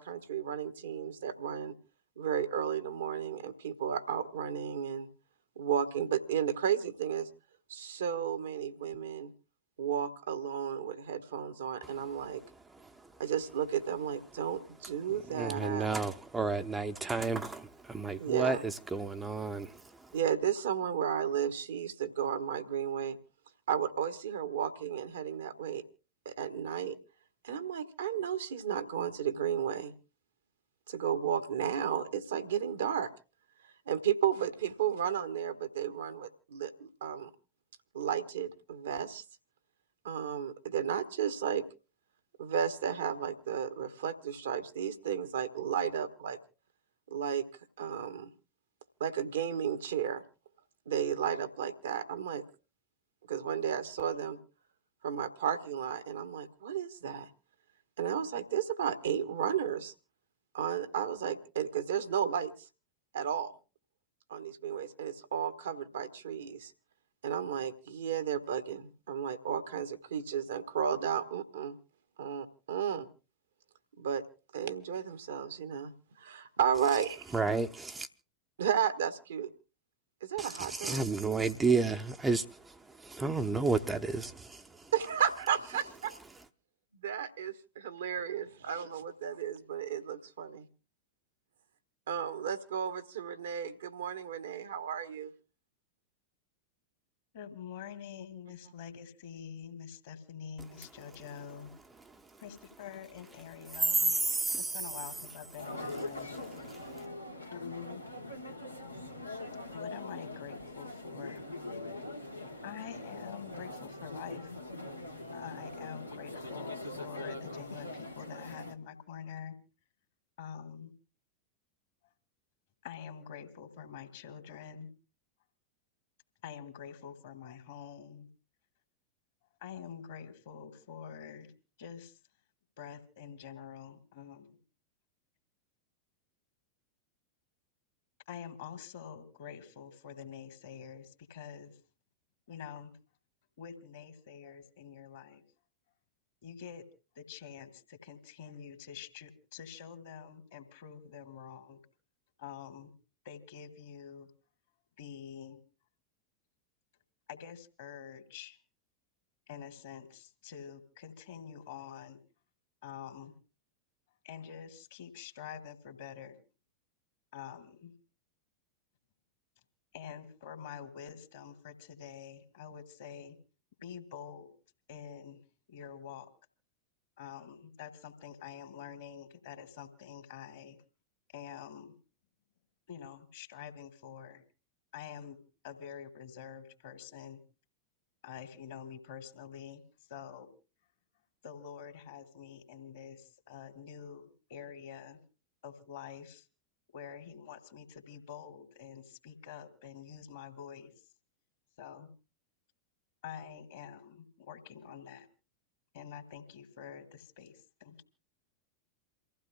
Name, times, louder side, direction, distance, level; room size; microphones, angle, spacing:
voice 1, 0.0-1.7 2.2-5.1 5.6-7.3 7.7-9.3 9.8-12.4 13.2-15.9 18.2-18.6 20.1-23.2 23.7-25.8 26.2-27.0 27.4-29.9 30.9-33.1 33.9-37.3 37.9-39.2 40.0-41.6 42.4-46.4 47.1-47.4 47.8-48.3 49.0-50.2 50.9-52.4 53.3-54.4 55.0-57.3 58.0-59.9 60.5-62.5 63.1-63.5 64.3-66.7 67.2-71.8 72.2-73.1 74.0-74.2 74.5-75.9 76.2-77.3 78.6-79.5 80.2-81.0 84.9-86.1 86.9-90.7 92.1-95.3, right 8 dB, 65° right, 1.2 m, -33 dB
voice 2, 12.7-13.1 15.3-20.2 77.3-78.1 80.4-84.9 103.8-104.9 106.7-107.1, right 3 dB, 10° right, 0.7 m, -32 dB
voice 3, 97.3-101.7 102.4-104.2 104.6-106.5 107.5-108.0 109.7-111.5 112.6-114.5 115.3-119.6 120.4-120.9 122.8-124.9 126.4-128.3 129.6-131.5 131.8-132.2 132.8-134.6 138.3-141.8 142.5-143.0 143.6-145.4 146.4-146.8 147.2-151.8 152.4-152.9 153.2-154.3 155.0-155.6 157.3-158.6 159.5-162.2 162.8-163.3 164.2-166.4 167.3-167.9 169.9-173.4 173.8-174.6 174.9-175.4 175.7-176.3 177.2-180.8 181.3-181.9 182.9-184.4 184.9-187.4 188.2-189.8 190.1-190.5 191.4-195.2 195.6-196.5 196.9-200.9 201.8-202.1 203.2-205.3 205.9-208.0, left 8 dB, 55° left, 2.1 m, -46 dB
sound 1, 105.6-118.7, left 2 dB, 90° left, 1.2 m, -42 dB
28.5 x 15.5 x 2.4 m
figure-of-eight pair, 90°, 0 cm